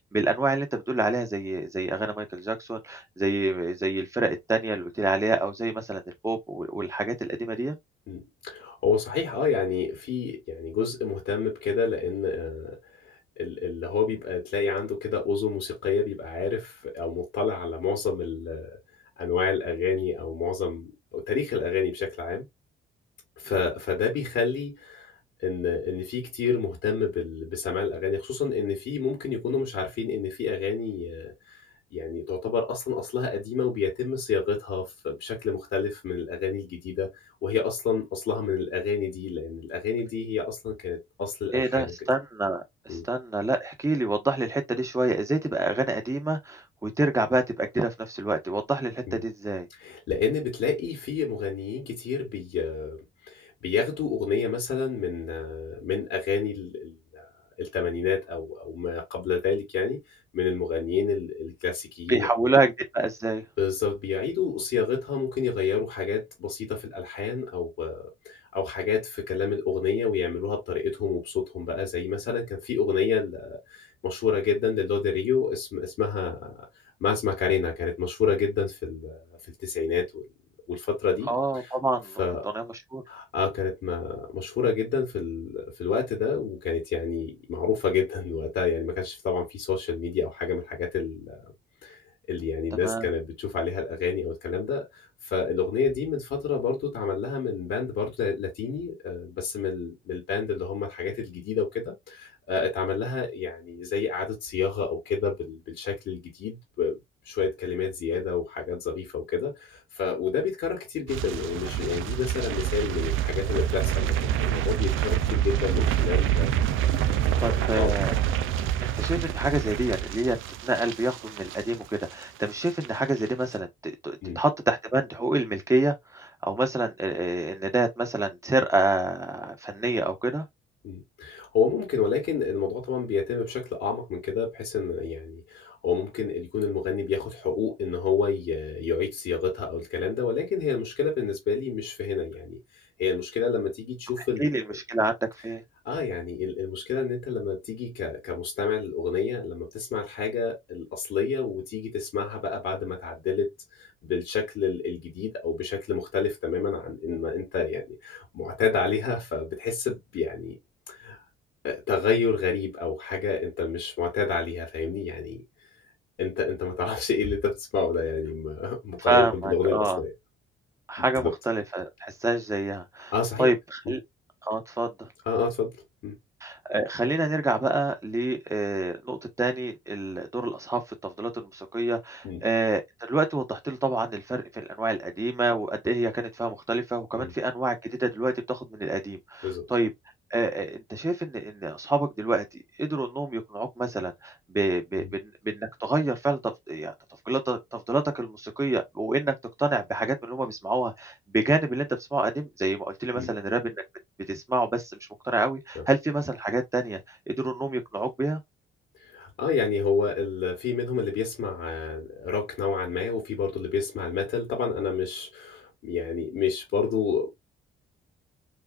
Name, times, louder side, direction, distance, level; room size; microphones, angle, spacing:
voice 1, 0.1-7.8 41.5-49.7 62.1-63.4 81.3-82.2 82.5-82.6 82.9-83.0 92.8-93.1 117.4-118.1 118.8-120.4 120.6-130.4 144.4-145.1 145.4-145.6 169.1-170.0 170.9-173.1 173.4-174.0 174.4-175.1 176.4-189.9 190.3-192.4 192.8-196.9 197.3-199.3 199.6-203.8 204.3-204.9 205.2-208.4, right 2 dB, 15° right, 1.1 m, -27 dB
voice 2, 8.1-12.8 13.0-18.8 19.2-22.4 23.4-25.1 25.4-31.6 31.9-37.1 37.4-41.9 42.9-43.0 49.1-49.3 49.8-53.0 53.3-57.3 57.6-60.0 60.3-62.6 63.6-76.5 77.0-79.2 79.6-80.2 80.7-81.3 82.2-82.4 83.1-91.4 91.8-92.0 92.3-107.0 107.3-116.6 116.9-117.9 124.2-124.4 130.8-142.6 143.0-144.5 145.8-153.5 153.8-160.6 160.9-161.2 161.6-165.4 166.2-170.1 171.0-171.3 173.1-173.5 173.9-174.0 175.3-175.7 176.0-176.2 182.2-182.4 187.1-187.3 189.4-189.7 195.0-195.1 203.1-203.3 205.8-205.9 209.1-217.3, left 6 dB, 75° left, 1.9 m, -29 dB
sound 1, 111.1-122.2 122.5-122.9 123.2-123.3, right 11 dB, 85° right, 0.5 m, -26 dB
4.8 x 2.5 x 2.5 m
cardioid pair, 90°, 20 cm